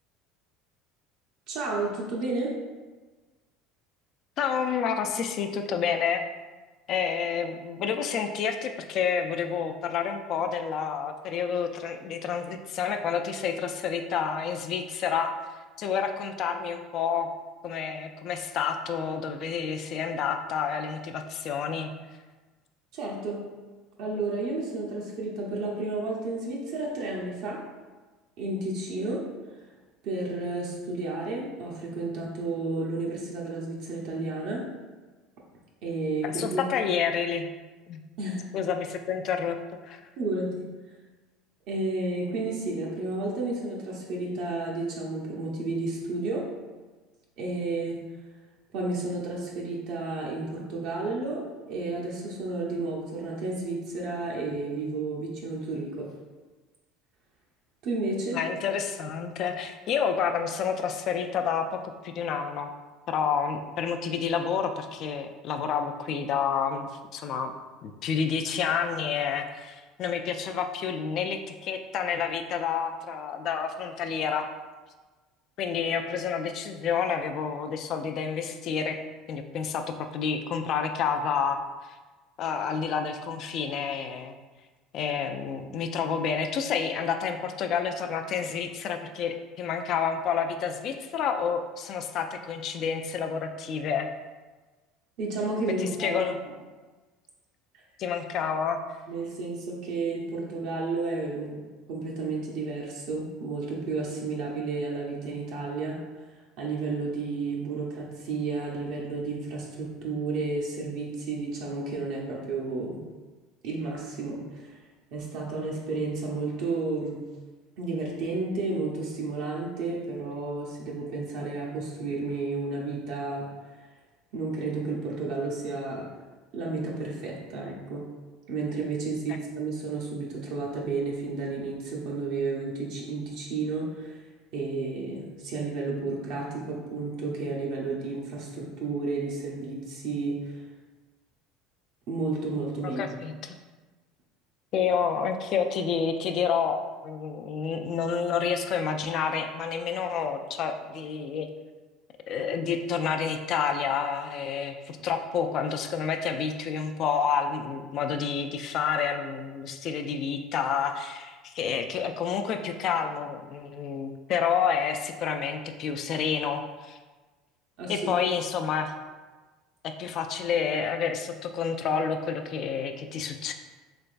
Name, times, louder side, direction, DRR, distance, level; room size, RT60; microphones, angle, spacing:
voice 1, 1.5-2.6 22.9-23.4 24.0-27.6 28.4-29.8 30.0-34.6 35.8-36.6 38.2-38.5 40.2-40.5 40.8-41.0 41.7-46.5 47.4-48.4 48.7-56.1 57.8-58.4 95.2-96.3 97.7-97.8 99.1-101.6 101.9-113.0 113.6-117.3 117.8-123.9 124.3-126.2 126.5-128.0 128.5-140.7 142.1-143.2 167.8-168.0, right 3 dB, 65° right, -3 dB, 0.6 m, -32 dB
voice 2, 4.4-6.2 6.9-15.5 15.8-17.3 17.6-21.9 36.2-37.5 37.9-38.0 38.5-39.6 39.9-40.0 58.3-62.7 63.1-67.5 67.8-74.5 75.6-79.0 79.3-81.6 82.4-84.3 84.9-94.1 96.0-96.4 98.0-98.8 143.0-143.6 144.7-151.5 152.3-167.0 167.9-168.9 169.8-173.5, left 7 dB, 55° left, 7 dB, 0.3 m, -29 dB
3.4 x 3.0 x 2.5 m, 1.3 s
supercardioid pair, 95°, 0 cm